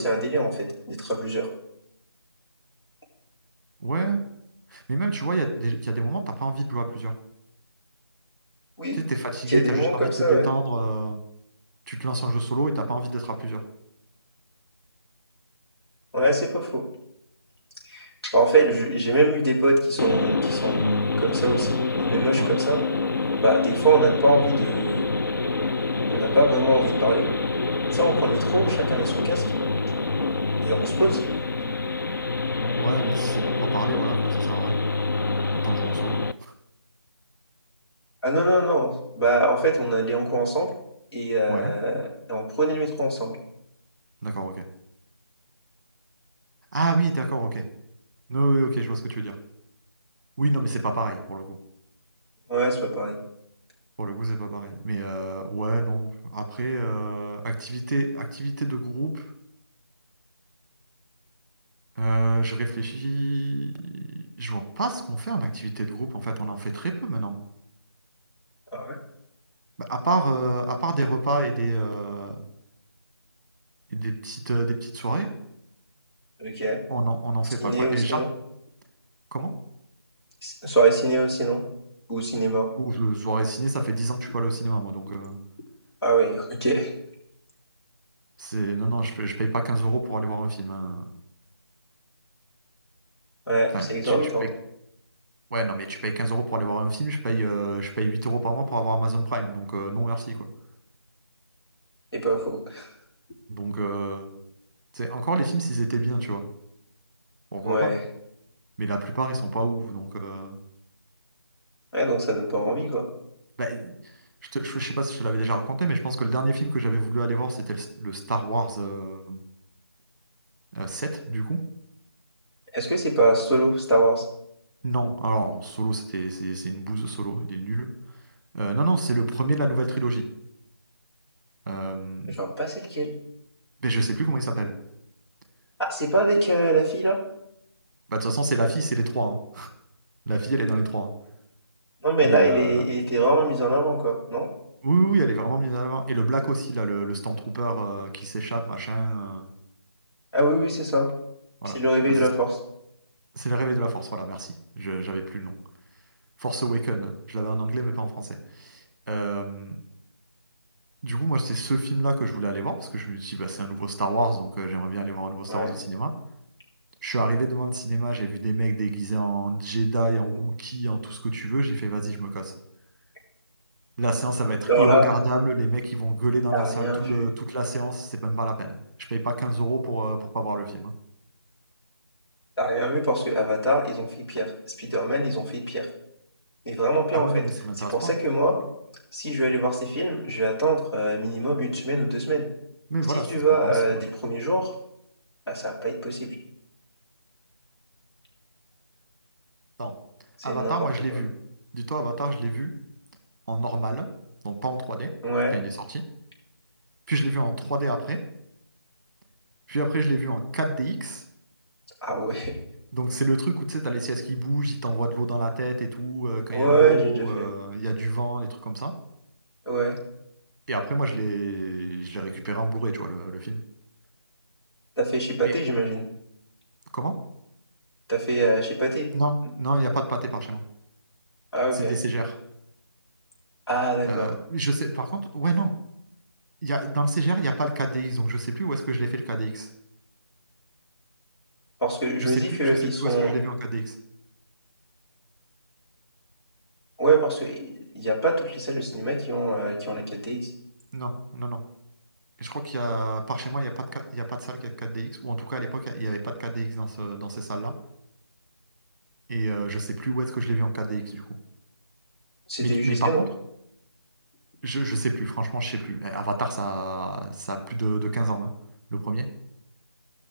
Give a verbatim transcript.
C'est un délire en fait, d'être à plusieurs. Ouais, mais même, tu vois, il y a des il y a des moments, tu as pas envie de jouer à plusieurs. Tu sais, tu es Oui, il y a fatigué, tu des as juste moments envie comme de te ça, ouais. détendre, heu, tu te lances un jeu solo et tu as pas envie d'être à plusieurs. Ouais, c'est pas faux. Bah, en fait, je j'ai même eu des potes qui sont qui sont comme ça aussi, même moi je suis comme ça. Bah, des fois on n'a pas envie de on n'a pas vraiment envie de parler. Ça, on prend le métro, chacun met son casque et on se pose. Ouais, mais si c'est pour pas parler, voilà, quoi, ça sert à rien. Autant jouer en solo. Ah non, non, non, bah, en fait, on allait en cours ensemble et heu Ouais, et on prenait le métro ensemble. d'accord, OK. Ah oui, d'accord, OK. Oui, oui, OK, je vois ce que tu veux dire. Oui, non, mais c'est pas pareil, pour le coup. Ouais, c'est pas pareil. Pour le coup, c'est pas pareil. Mais heu, ouais, non. Après, heu, activité activité de groupe, heu, je réfléchis. Je vois pas ce qu'on fait en activité de groupe, en fait, on en fait très peu maintenant. Ah ouais? Bah, à part, heu, à part des repas et des, heu, et des petites, heu, des petites soirées, OK. on en on en fait pas, Ciné quoi. Et aussi, non? ja comment? C soirée ciné aussi, non? Ou cinéma? Ou je soirée ciné, ça fait dix ans que je suis pas allé au cinéma, moi, donc heu, Ah oui, OK. c'est non, non, je paye je paye pas quinze euros pour aller voir un film, hein. Ouais, Enfin, c'est tu tu payes exorbitant. ouais, non, mais tu payes quinze euros pour aller voir un film, je paye, heu, je paye huit euros par mois pour avoir Amazon Prime, donc heu, non merci, quoi. C'est pas faux. Donc heu, tu sais, encore les films s'ils étaient bien, tu vois? Pourquoi pas? Ouais. Mais la plupart, ils sont pas ouf, donc heu, Ouais, donc ça donne pas envie, quoi. bah, je te je sais pas si je te l'avais déjà raconté, mais je pense que le dernier film que j'avais voulu aller voir, c'était le le Star Wars, heu heu, sept, du coup. Est-ce que c'est pas Solo, Star Wars? Non, alors Solo, c'était c'est c'est une bouse, Solo, il est nul. Heu, non, non, c'est le premier de la nouvelle trilogie. Hem, Genre, pas c'est lequel? beh, je sais plus comment il s'appelle. Ah, c'est pas avec, heu, la fille, là? Bah, de toute façon, c'est la fille, c'est les trois, hein. La fille, elle est dans les trois, hein. Non, mais Et là, il est heu, il était vraiment mis en avant, quoi, non? oui, oui, oui, elle est vraiment mise en avant et le Black aussi, là, le le Stormtrooper, heu, qui s'échappe, machin, heu, Ah oui, oui, c'est ça. C'est le voilà. Bah, réveil de c'est la ça. force. C'est le réveil de la force, voilà, merci. Je j'avais plus le nom. Force Awakens, je l'avais en anglais, mais pas en français. Hem, du coup, moi, c'est ce film-là que je voulais aller voir parce que je me suis dit: «Bah, c'est un nouveau Star Wars, donc heu, j'aimerais bien aller voir un nouveau Star Wars au Ouais. cinéma». Je suis arrivé devant le cinéma, j'ai vu des mecs déguisés en Jedi, en Wookiee, en tout ce que tu veux, j'ai fait: «Vas-y, je me casse». La séance, ça va être Alors là, irregardable, les mecs, ils vont gueuler dans tu la salle rien tout le vu. toute la séance, c'est même pas la peine. Je paye pas quinze euros pour, heu, pour pas voir le film, hein. Tu rien vu parce que Avatar, ils ont fait pire. Spider-Man, ils ont fait pire. Mais vraiment pire, Ah en ouais, mais fait. ça C'est m'intéresse pour ça que pas. moi, si je veux aller voir ces films, je vais attendre, heu, minimum une semaine ou deux semaines. Mais Si voilà, tu c'est ce que moi vas, aussi. heu, dès le premier jour, bah, ça va pas être possible. Attends, C'est Avatar, moi je n'importe l'ai quoi. vu. Dis-toi, Avatar, je l'ai vu en normal, donc pas en trois D, quand il est Ouais, sorti. Puis je l'ai vu en trois D après. Puis après, je l'ai vu en quatre D X. ah ouais. Donc c'est le truc où tu sais, tu as les sièges qui bougent, ils t'envoient de l'eau dans la tête et tout, heu, quand il y Ouais, a de ouais, j'ai l'eau, déjà fait. heu, il y a du vent, des trucs comme ça. Ouais. Et après, moi, je l'ai je l'ai récupéré en Blu-ray, tu vois, le le film. Tu as fait chez Pathé, Et j'imagine? comment? Tu as fait, heu, chez Pathé? Non, non, il y a pas de pâté par chez moi. Ah C'est des OK. C G R. Ah Heu, d'accord. je sais par contre ouais, non, il y a dans le C G R, il y a pas le quatre D X, donc je sais plus où est-ce que je l'ai fait le quatre D X. Parce que je Je me sais dis plus je sais qu'ils plus où est-ce que je l'ai sont vu en quatre D X. ouais, parce qu'il y a pas toutes les salles de cinéma qui ont, heu, qui ont la quatre D X. Non, non, non. Et je crois qu'il y a par chez moi, il y a pas de qua il y a pas de salle qui a quatre D X ou en tout cas à l'époque, il y avait pas de quatre D X dans ce dans ces salles-là et heu, je sais plus où est-ce que je l'ai vu en quatre D X du coup. Mais C'était du mais par contre, jusqu'à je je sais plus, franchement, je sais plus. Eh, Avatar, ça ça a plus de de quinze ans, hein, le premier.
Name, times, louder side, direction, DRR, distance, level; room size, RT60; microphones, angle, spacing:
voice 1, 0.0-1.5 8.8-9.0 9.5-10.5 16.1-16.9 17.9-18.1 18.3-22.8 23.4-25.1 26.1-27.3 27.9-29.4 30.6-31.2 38.2-40.7 41.1-43.4 52.5-53.2 68.7-69.0 76.4-76.8 77.6-78.3 80.4-81.6 82.1-82.7 86.0-86.9 93.5-94.4 102.1-102.9 107.6-108.0 111.9-113.0 122.7-124.2 132.4-133.1 135.8-137.2 142.0-144.5 150.3-151.1 151.6-152.5 165.5-165.7 174.7-175.1 176.5-177.2 182.6-184.5 184.8-185.9 186.7-187.4 187.8-188.6 189.1-192.5 193.3-194.7 195.5-196.3 200.5-201.2 205.2-205.5 212.0-212.5 216.5-217.5 219.7-220.0 225.0-226.0 228.1-229.1 231.5-231.9 233.7-234.3 241.8-243.4 247.0-250.5 262.5-263.2, right 2 dB, 70° left, -3 dB, 3.7 m, -23 dB
voice 2, 3.8-4.2 4.7-7.1 8.9-11.2 11.9-13.6 22.4-22.6 28.6-28.7 32.8-34.8 35.6-36.5 41.5-41.7 44.2-44.6 46.7-47.7 48.3-49.3 50.4-51.6 54.0-59.2 62.0-67.4 69.8-72.4 73.9-75.3 76.9-78.2 79.3-79.5 82.7-85.4 88.4-91.1 93.7-94.5 95.5-100.4 103.5-104.4 104.9-106.4 107.5-107.9 108.8-110.6 113.6-114.0 114.5-119.4 120.7-121.6 124.8-127.9 128.5-130.2 131.7-132.4 133.8-134.7 138.1-139.7 140.3-141.1 142.2-142.8 144.8-149.5 151.6-151.8 152.1-152.3 153.3-155.6 156.4-159.8 161.0-166.1 167.0-172.5 174.0-178.8 179.1-180.9 187.1-188.1 192.9-193.8 199.8-199.9 200.4-201.3 201.7-202.7 203.5-204.1 204.4-205.1 205.5-206.0 207.1-208.2 209.7-211.2 212.9-218.9 220.7-223.6 225.4-225.5 226.9-227.2 229.1-230.6 231.7-232.4 234.0-235.7 236.6-239.7 242.2-243.9 250.9-251.6 252.4-257.7 259.3-261.2 262.6-263.3 264.6-268.5 268.9-269.3, right 2 dB, 20° right, 7 dB, 1.1 m, -27 dB
sound 1, 20.0-36.3, left 3 dB, 45° left, 0.4 m, -26 dB
13.0 x 6.1 x 4.8 m, 0.74 s
figure-of-eight pair, 170°, 14 cm